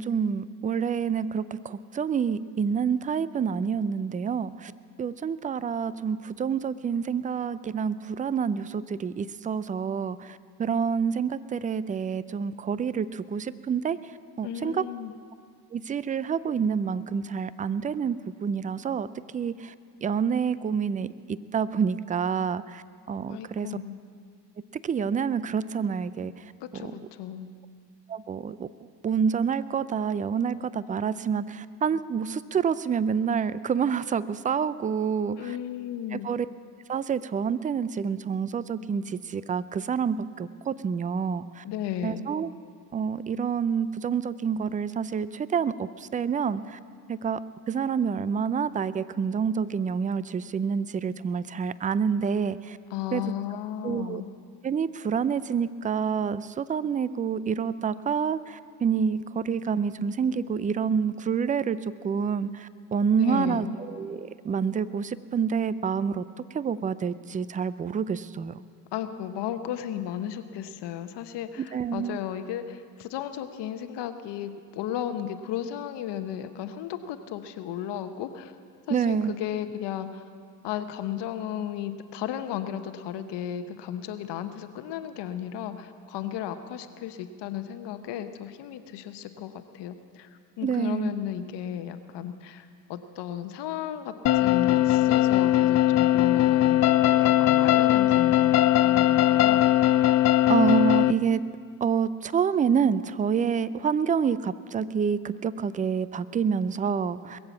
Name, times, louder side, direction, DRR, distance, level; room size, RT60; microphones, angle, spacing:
voice 1, 0.0-4.7 5.0-14.0 14.4-14.8 15.7-19.1 19.3-19.7 20.0-21.1 21.5-22.8 23.1-23.7 24.8-26.3 26.7-26.9 28.1-28.7 29.0-35.6 36.1-36.5 36.9-41.6 42.0-42.5 42.9-46.8 47.1-47.4 47.7-52.8 53.1-53.2 53.8-54.2 54.6-66.2 66.5-68.6 71.6-72.2 78.9-79.4 90.6-91.1 100.5-101.4 101.8-107.4, right 6 dB, 20° right, 17 dB, 0.4 m, -27 dB
voice 2, 14.4-15.1 23.3-24.0 26.6-27.5 35.4-36.3 41.6-42.3 52.9-54.2 63.2-63.7 68.9-78.5 78.9-80.2 80.6-90.3 90.6-99.6, left 10 dB, 60° left, 9 dB, 1.0 m, -34 dB
sound 1, 94.3-101.1, left 14 dB, 35° left, 0.5 m, -20 dB
21.5 x 7.7 x 7.3 m, 2.1 s
hypercardioid pair, 70°, 48 cm